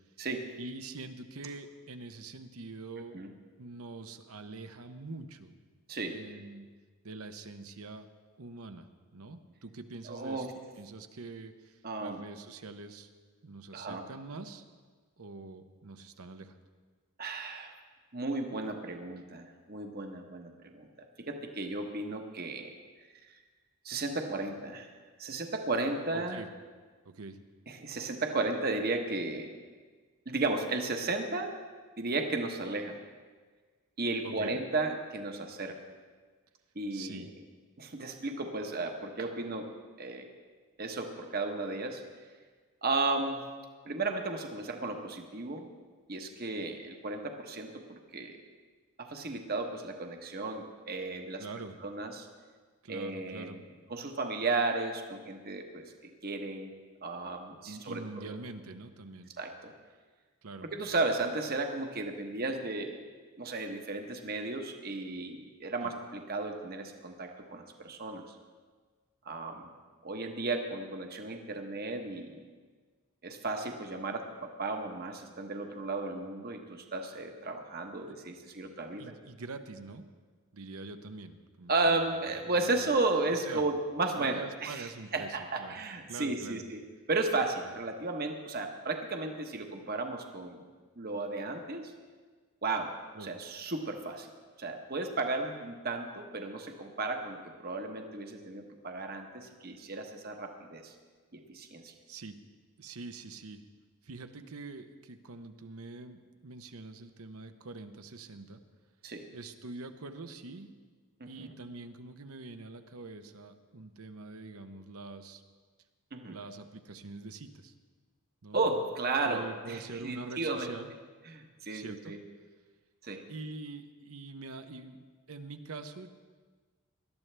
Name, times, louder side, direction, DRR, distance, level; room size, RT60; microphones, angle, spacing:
voice 1, 0.6-3.2 3.6-5.6 6.1-6.7 7.0-8.1 8.4-10.5 10.8-13.1 13.4-14.6 15.2-16.6 26.1-26.5 27.0-27.4 34.2-34.6 36.9-37.3 51.4-51.8 52.8-53.6 57.6-59.3 60.4-60.7 65.8-65.9 79.0-80.1 80.5-82.2 82.6-82.9 83.4-83.6 84.2-85.8 86.1-86.6 87.6-87.7 93.1-93.3 102.1-102.4 102.8-103.6 104.0-108.6 109.3-110.7 111.3-115.4 116.3-117.7 118.4-118.6 119.2-120.9 121.7-122.2 123.3-126.1, right 3 dB, 75° right, 8 dB, 0.8 m, -44 dB
voice 2, 10.1-10.5 11.8-12.2 13.7-14.0 17.2-17.7 18.1-20.9 21.3-22.7 23.8-24.9 25.2-26.4 27.7-29.5 30.3-31.5 32.0-33.0 34.0-35.7 36.7-37.2 37.8-39.7 40.0-40.3 40.8-42.0 42.8-43.4 43.8-45.7 46.1-47.7 48.1-48.4 49.0-51.4 51.8-52.3 52.9-53.6 53.9-55.9 56.2-56.7 57.0-58.3 59.4-59.7 60.7-63.0 63.4-68.3 69.2-69.7 70.0-72.4 73.2-79.1 81.7-86.8 87.1-90.6 91.0-91.9 92.6-92.9 93.2-94.3 94.6-100.9 101.3-101.9 109.0-109.3 111.2-111.5 116.1-116.4 118.5-120.7 121.3-122.2 123.0-123.2, right 3 dB, 45° right, 4 dB, 1.0 m, -34 dB
19.5 x 12.5 x 3.4 m, 1.5 s
head